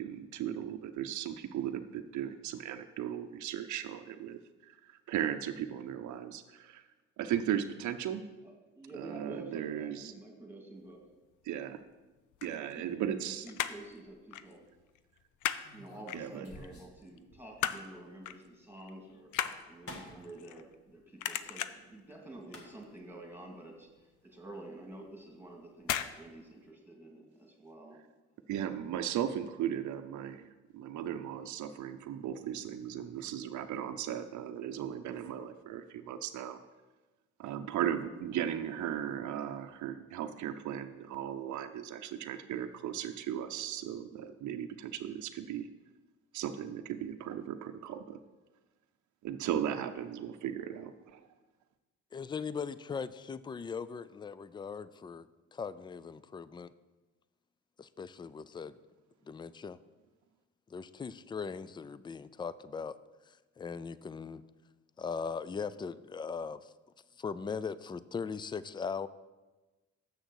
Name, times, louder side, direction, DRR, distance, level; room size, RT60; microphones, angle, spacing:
voice 1, 0.0-6.8 7.2-8.2 8.9-10.1 11.4-11.8 12.4-13.5 16.1-16.5 28.5-36.6 37.4-45.7 46.3-48.2 49.2-51.2, right 10 dB, 70° right, 7 dB, 0.6 m, -37 dB
voice 2, 8.4-11.0 12.4-14.6 15.7-28.0, right 1 dB, 5° right, 0 dB, 2.3 m, -49 dB
sound 1, 12.2-13.2 13.4-13.9 14.3-14.5 14.8-15.7 16.1-16.7 17.1-17.9 18.2-18.5 18.8-20.9 21.2-21.9 22.4-22.7 23.0-23.1 23.4-23.5 24.0-24.1 24.9-25.2 25.8-26.2 26.4-26.5, left 11 dB, 80° left, 0.6 m, -36 dB
sound 2, 13.8-14.1 15.6-17.0 17.3-17.4 17.7-17.8 19.2-20.3 22.1-22.2 22.4-23.0, left 1 dB, 50° left, 1.7 m, -50 dB
voice 3, 52.1-56.7 57.8-58.8 59.3-59.8 60.7-63.0 63.3-64.4 65.0-66.7 67.2-69.1, left 5 dB, 15° left, 16 dB, 0.3 m, -39 dB
7.2 x 6.4 x 6.4 m, 1.2 s
cardioid pair, 90°, 30 cm